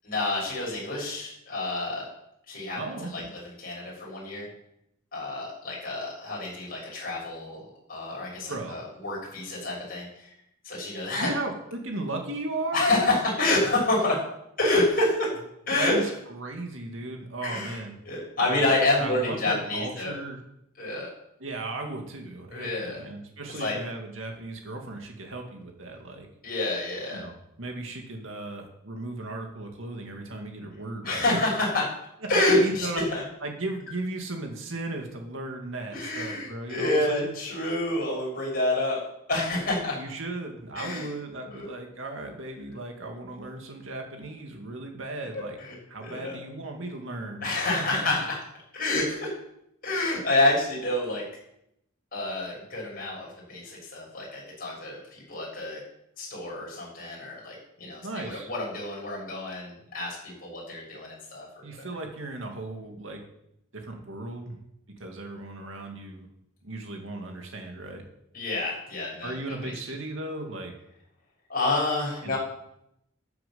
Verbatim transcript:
Nah, she knows English. Uh, she happened to, Oh. like, live in Canada for one year. Uh, like, uh, how they do, like, a travel, uh, or I guess, like, a Bro. work visa type of thing. So she does Look how freaking lucky you are, bro. That is crazy, dude. Oh, man. I mean, I am I learning love their Japanese, though. culture. Yeah. Yeah, I would too. Heck yeah, Yeah. man. It's Especially if like you have a Japanese girlfriend, she could help you with that, like, Yeah, you yeah. know, maybe she could, uh, remove an article of clothing every time you get a word right. You know, Yeah. like, give give you some incentive to learn that stuff, bro, you know what I'm Yeah, saying? true, I'll bring that up. You should. I would. I'd be like, "Alright, baby, like, I wanna learn some Japanese really bad, like, how bad do Yeah. you want me to learn?" I actually know, like, a good amount of the basic stuff, like, I could talk to people at the store or something or, like, you know, say what Nice. what I'm doing, where I'm going, ask people what they're doing and stuff or You feel whatever. like you're in a whole, like, different world because everyone around you usually won't understand, right? Yeah, yeah, Are no you in a big nobody's city, though? Like Uh, no in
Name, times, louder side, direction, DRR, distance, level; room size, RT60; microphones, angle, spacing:
voice 1, 0.0-2.1 2.5-2.8 3.1-3.2 3.6-4.5 5.1-10.3 10.6-11.3 12.7-14.1 14.6-15.3 15.7-15.9 17.4-17.8 18.0-20.1 20.8-21.1 22.5-23.0 23.5-23.7 26.4-27.2 31.0-31.8 32.3-32.9 33.1-33.2 35.9-39.0 39.3-40.0 40.8-41.1 41.5-41.7 45.3-45.7 46.0-46.4 47.4-48.4 48.7-49.3 49.8-51.2 52.1-55.8 56.2-61.5 61.8-61.9 68.3-69.7 71.5-72.4, left 2 dB, 45° left, -4 dB, 6.8 m, -28 dB
voice 2, 2.7-3.3 8.5-8.8 11.2-13.1 14.0-14.1 15.7-18.1 18.4-20.4 21.4-26.3 27.1-31.5 32.3-33.1 33.4-37.3 40.0-45.6 45.9-48.1 58.0-58.5 61.6-63.2 63.7-64.6 65.0-66.3 66.6-68.0 69.2-70.7 72.2-72.4, right 2 dB, 65° right, 3 dB, 2.3 m, -36 dB
13.5 x 7.7 x 7.1 m, 0.78 s
head